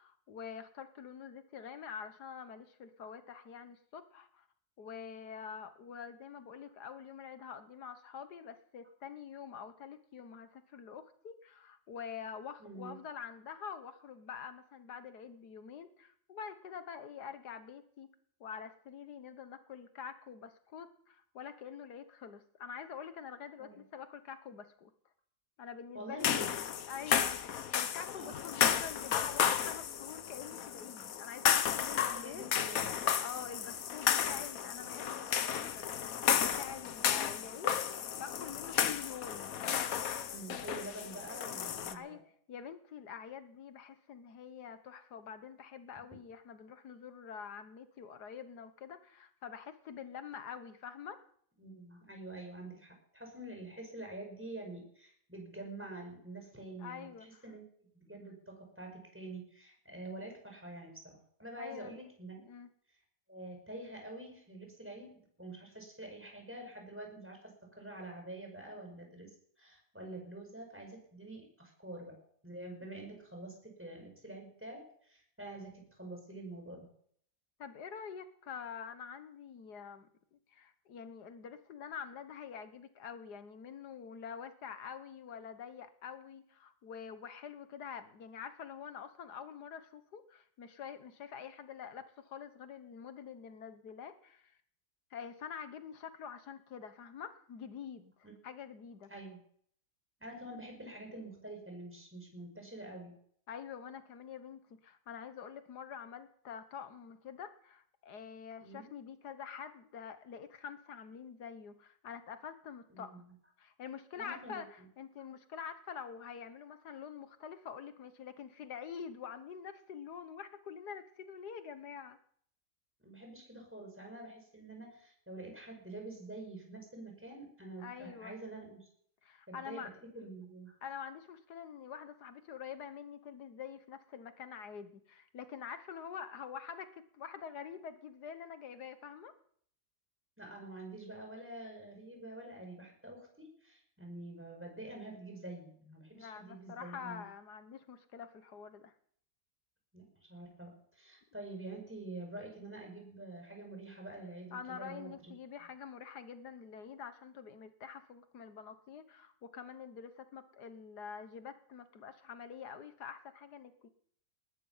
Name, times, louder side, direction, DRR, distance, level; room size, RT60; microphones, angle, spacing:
voice 1, 0.0-4.5 4.8-18.1 18.4-24.9 25.6-26.6 26.9-32.5 33.2-39.6 41.9-42.2 42.5-51.2 56.8-57.5 61.6-62.0 62.4-62.7 77.6-94.5 95.1-98.1 98.4-99.1 103.5-113.2 113.6-122.2 127.8-128.4 129.2-129.9 130.8-139.3 146.1-148.9 154.5-163.9, left 7 dB, 80° left, 11 dB, 1.8 m, -46 dB
voice 2, 12.6-13.0 23.6-23.8 25.9-26.5 28.1-28.3 31.9-33.0 40.3-42.2 51.6-62.4 63.3-76.9 98.2-98.3 99.1-99.4 100.2-103.1 108.6-108.9 112.9-113.3 114.2-114.9 123.0-128.9 129.5-130.8 140.4-147.2 149.9-155.1, right 2 dB, 5° right, 2 dB, 5.5 m, -47 dB
sound 1, 26.2-41.9, left 9 dB, 65° left, 1.3 m, -33 dB
19.0 x 12.0 x 5.6 m, 0.62 s
omnidirectional pair, 1.7 m